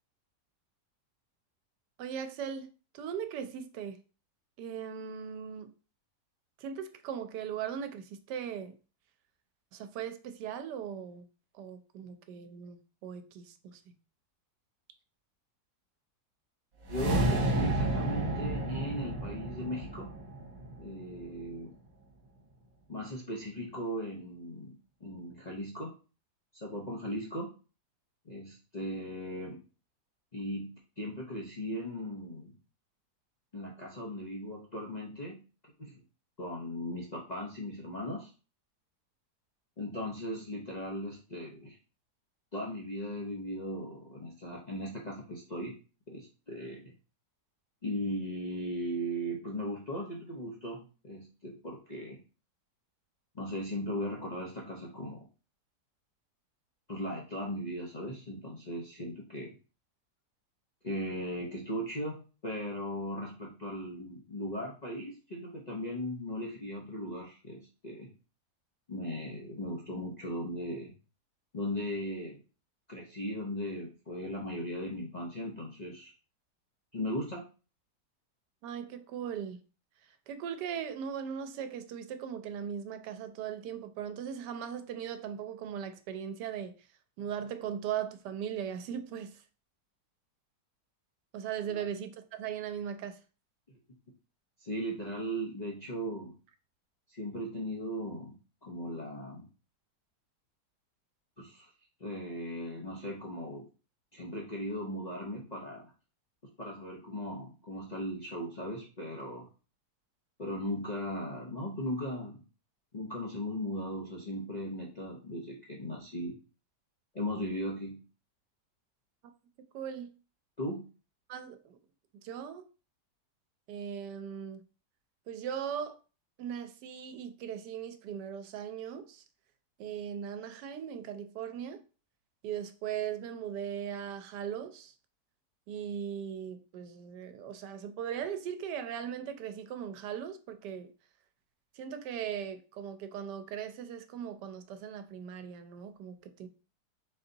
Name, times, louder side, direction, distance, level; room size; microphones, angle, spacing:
voice 1, 2.0-2.7 2.9-4.0 4.6-5.7 6.6-8.7 9.7-11.3 11.5-13.8 78.6-79.6 80.3-86.7 87.2-89.4 91.3-93.2 119.7-120.1 121.3-121.8 122.2-122.7 123.7-124.6 125.3-126.0 126.4-129.2 129.8-131.8 132.4-134.9 135.7-140.9 141.7-146.5, right 8 dB, 85° right, 1.2 m, -39 dB
sound 1, 16.8-21.2, right 1 dB, 60° right, 1.4 m, -31 dB
voice 2, 16.9-20.1 20.8-21.8 22.9-25.9 26.5-27.5 28.2-29.6 30.3-32.6 33.5-35.4 35.8-36.0 36.4-38.3 39.8-41.8 42.5-45.8 46.1-46.9 47.8-52.2 53.3-55.3 56.9-59.6 60.8-68.1 68.9-70.9 71.5-72.4 72.9-76.1 76.9-77.4 91.7-91.8 93.7-93.8 94.6-96.4 97.1-99.5 101.4-101.7 102.0-103.7 104.1-105.9 106.6-109.5 110.4-112.4 112.9-116.4 117.1-118.0 120.6-120.9, equal, 50° left, 0.5 m, -38 dB
3.9 x 2.6 x 3.8 m
omnidirectional pair, 1.8 m